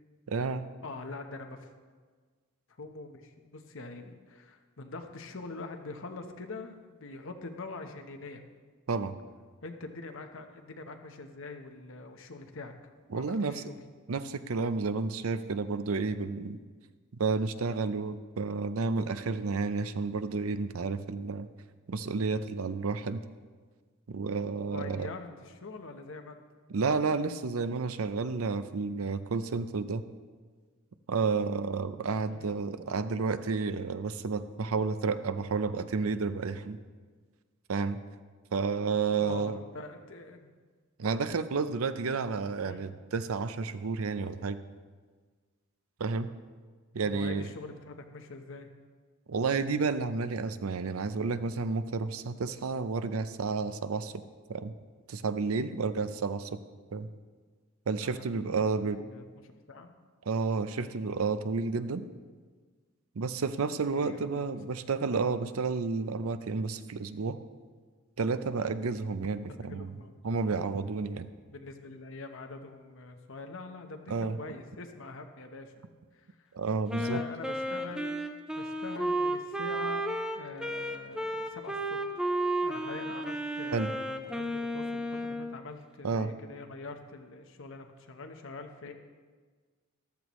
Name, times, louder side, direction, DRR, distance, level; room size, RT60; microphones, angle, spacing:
voice 1, 0.3-0.6 8.9-9.2 13.1-13.6 14.1-16.6 17.1-21.5 21.9-23.2 24.1-25.1 26.7-30.0 31.1-36.8 37.7-38.0 38.5-39.6 41.0-44.6 46.0-46.3 46.9-47.5 49.3-54.1 54.5-54.7 55.1-56.6 56.9-57.1 57.9-59.0 60.3-62.1 63.2-67.4 68.2-70.0 70.2-71.3 74.1-74.4 76.5-77.2 83.7-83.9 86.0-86.3, right 4 dB, 85° right, 12 dB, 0.6 m, -31 dB
voice 2, 0.8-1.7 2.8-8.4 9.6-12.7 13.1-13.8 24.6-26.4 32.3-32.6 39.1-40.5 42.6-42.9 47.0-48.7 58.0-59.9 64.1-64.5 69.5-70.2 71.5-76.5 76.9-78.2 78.5-82.2 82.6-88.9, left 3 dB, 65° left, 5 dB, 1.0 m, -44 dB
Wind instrument woodwind instrument, 76.9-85.5, right 1 dB, 5° right, 0.6 m, -33 dB
14.0 x 12.5 x 3.1 m, 1.5 s
head